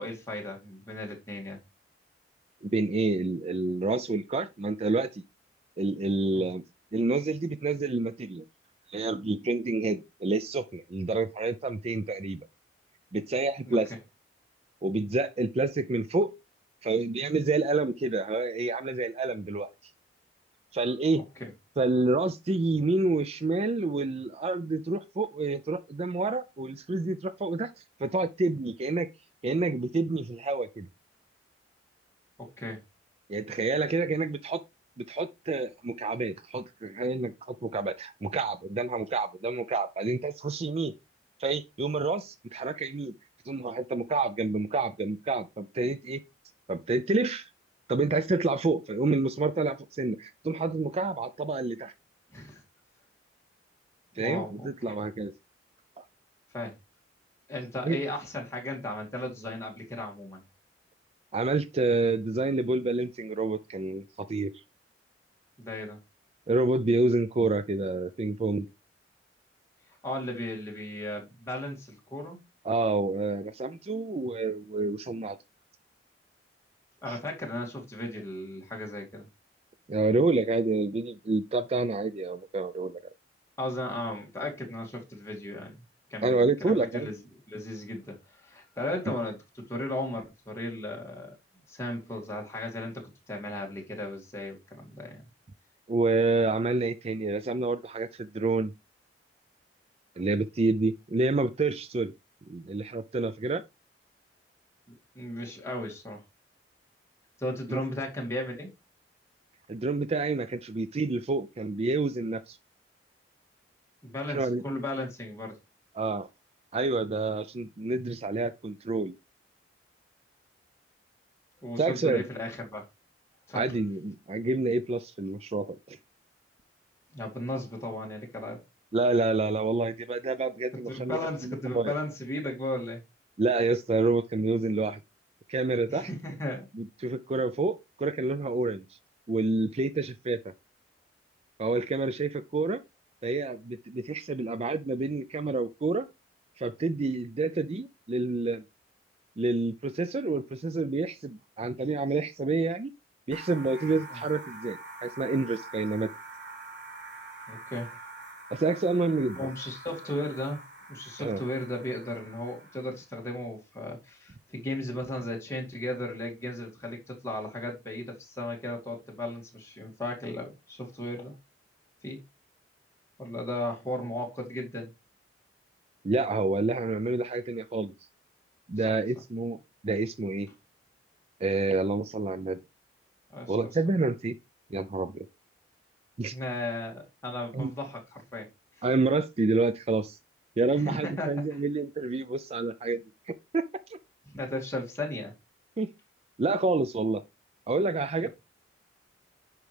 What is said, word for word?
وايه الفايدة بين الاتنين يعني؟ بين ايه ال- الراس والكارت؟ ما انت دلوقتي ال ال النوزل دي بتنزل الماتيريال اللي هي البرينتنج هيد اللي هي السخنه اللي درجه حرارتها مئتين تقريبا، بتسيح البلاستيك اوكي. وبتزق البلاستيك من فوق، فبيعمل زي القلم كده، ها- هي عامله زي القلم دلوقتي. فالايه اوكي. فالراس تيجي يمين وشمال، والارض تروح فوق تروح قدام ورا، والسكريز دي تروح فوق وتحت، فتقعد تبني كانك كانك بتبني في الهواء كده. اوكي. يعني تخيلها كده كانك بتحط بتحط مكعبات، تحط تخيل انك بتحط مكعبات، مكعب قدامها مكعب قدام مكعب، بعدين انت عايز تخش يمين، فايه يوم الراس متحركه يمين، فتقوم حته مكعب جنب مكعب جنب مكعب، فابتديت ايه فابتديت تلف. طب انت عايز تطلع فوق، فيقوم المسمار طالع فوق سنه، تقوم حاطط مكعب على الطبقه اللي تحت، فاهم، واو وتطلع اوكي وهكذا. فاهم. انت ايه احسن حاجة انت عملت لها ديزاين قبل كده عموما؟ عملت آه، ديزاين لبول بالانسنج روبوت كان خطير. ده ايه ده؟ الروبوت بيوزن كوره كده بينج بونج. اه اللي بي اللي بي بالانس الكورة. اه و- رسمته و- و- وصنعته. انا فاكر ان انا شفت فيديو لحاجة زي كده. اوريهولك عادي، الفيديو البتاع بتاعنا عادي، اه ممكن اوريهولك عادي. اه زي- اه متأكد ان انا شفت الفيديو يعني. انا كان كان وريتهولك فيديو عادي. لذ... لذيذ جدا. ترى انت ما انت كنت بتوريه لعمر، بتوريه سامبلز على الحاجات اللي انت كنت بتعملها قبل كده وازاي والكلام ده يعني. وعملنا ايه تاني؟ رسمنا برضه حاجات في الدرون اللي هي بتطير دي، اللي هي ما بتطيرش، سوري، اللي احنا حطينا فكرة. مش قوي الصراحة. صوت الدرون بتاعك كان بيعمل ايه؟ الدرون بتاعي ما كانش بيطير لفوق، كان بيوزن نفسه. شنو بالانس، عليه؟ كله بالانسنج برضه. اه ايوه، ده عشان ندرس عليها الكنترول. اسالك ووصلت لايه سؤال، في الاخر بقى؟ اتفضل. عادي، عجبنا ايه بلس في المشروع ده؟ يعني بالنصب طبعا يعني كالعادة. لا لا لا لا والله، دي بقى ده بقى بجد كنت المشروع اللي بتبالانس كنت كان. بتبالانس بايدك بقى ولا ايه؟ لا يا اسطى، الروبوت كان بيوزن لوحده. الكاميرا تحت بتشوف الكرة فوق، الكرة كان لونها اورنج والبليتة شفافة، فهو الكاميرا شايفة الكورة، فهي بت- بتحسب الأبعاد ما بين الكاميرا والكورة، فبتدي الداتا دي لل للبروسيسور، والبروسيسور بيحسب عن طريق عملية حسابية يعني، بيحسب المواتير دي تتحرك ازاي، حاجة اسمها انفرس كايناماتكس. اوكي. أسألك سؤال مهم هو جدا. مش السوفت وير ده مش السوفت اه وير ده بيقدر ان هو تقدر تستخدمه في في جيمز مثلا زي تشين توجذر، اللي هي الجيمز اللي بتخليك تطلع على حاجات بعيدة في السماء كده وتقعد تبالانس، مش ينفعك الا السوفت وير ده فيه؟ ولا ده حوار معقد جدا؟ لا، هو اللي احنا بنعمله ده حاجة تانية خالص. صح ده صح. اسمه ده اسمه ايه؟ آه اللهم صل على النبي. والله تصدق أصلا. انا نسيت، يا نهار ابيض. انا انا بفضحك حرفيا. انا راستي دلوقتي خلاص. يا رب ما حد عايز يعمل لي انترفيو بص على الحاجات دي. هتفشل في ثانية. لا خالص والله. اقول لك على حاجه،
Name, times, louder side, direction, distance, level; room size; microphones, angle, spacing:
voice 1, 0.0-1.6 6.3-6.5 13.6-13.8 32.4-32.8 52.3-52.6 54.2-55.0 56.5-56.7 57.5-60.4 65.6-66.0 70.0-72.4 77.0-79.2 83.6-85.8 86.1-87.2 87.5-88.2 88.4-95.2 105.1-106.2 107.4-108.7 114.0-115.6 121.6-122.9 123.5-123.7 127.1-128.6 130.9-133.0 135.9-136.7 157.5-157.9 159.4-160.6 160.9-171.3 172.0-172.2 173.2-174.9 178.8-178.9 183.3-183.7 186.3-188.5 188.8-188.9 190.7-191.6 194.3-195.3 198.2-198.3, left 1 dB, 15° left, 2.3 m, -36 dB
voice 2, 2.6-5.2 5.8-6.6 6.9-8.4 8.9-12.4 13.1-13.9 14.8-16.3 16.8-19.7 20.7-21.2 21.8-29.1 29.4-30.9 33.3-34.6 35.0-40.9 41.4-43.1 43.5-46.2 46.7-47.5 47.9-51.9 54.2-55.3 56.0-56.1 57.8-58.0 61.3-64.0 64.3-64.5 66.5-68.7 72.6-75.4 77.1-77.2 79.9-83.0 86.2-87.1 89.1-89.2 95.9-98.7 100.2-102.1 102.5-103.6 107.7-107.8 109.7-112.6 114.3-114.6 116.0-116.3 116.7-119.1 121.8-122.2 123.5-126.0 128.9-131.9 133.4-135.0 135.5-136.1 136.7-138.9 139.3-140.5 141.6-142.8 143.2-146.1 146.6-148.6 149.4-152.9 153.3-156.1 158.5-159.5 161.2-161.4 176.0-177.9 178.7-179.6 179.8-180.5 181.4-182.6 183.5-184.3 184.7-185.3 186.2-186.3 187.5-187.7 188.8-190.2 190.6-193.6 193.9-194.0 195.8-195.9 196.4-197.2 197.7-198.3, right 3 dB, 35° right, 0.4 m, -28 dB
sound 1, 153.3-163.0, right 2 dB, 85° right, 3.8 m, -45 dB
10.5 x 4.7 x 3.3 m
head